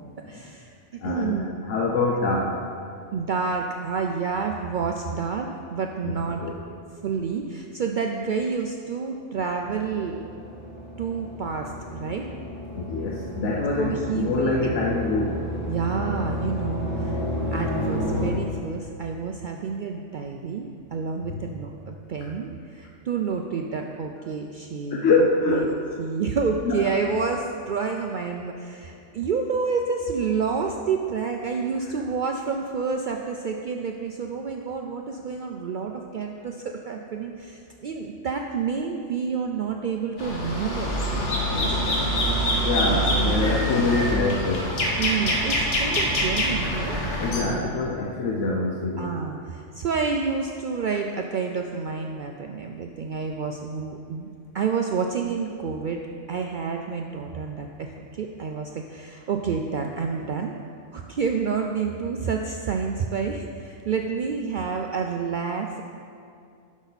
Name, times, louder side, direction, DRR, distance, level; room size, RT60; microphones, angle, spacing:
voice 1, 0.2-1.5 3.1-6.4 7.0-10.2 11.0-12.3 13.8-14.7 15.7-21.7 22.1-25.0 25.5-25.7 26.0-41.1 41.5-42.1 42.9-43.6 43.9-44.0 45.0-47.0 47.4-47.8 49.0-56.0 56.3-60.5 60.9-65.8, right 5 dB, 60° right, 2 dB, 0.5 m, -29 dB
voice 2, 1.0-1.3 1.6-2.6 6.0-6.1 6.4-6.5 12.7-15.5 21.3-21.4 24.9-25.7 26.6-26.8 42.6-44.8 47.2-49.1, left 3 dB, 90° left, -1 dB, 1.1 m, -25 dB
sound 1, 9.6-18.3, left 1 dB, 25° left, 2.1 m, -32 dB
sound 2, 40.2-47.4, equal, 75° left, 1.7 m, -25 dB
10.5 x 6.1 x 4.1 m, 2.4 s
omnidirectional pair, 1.2 m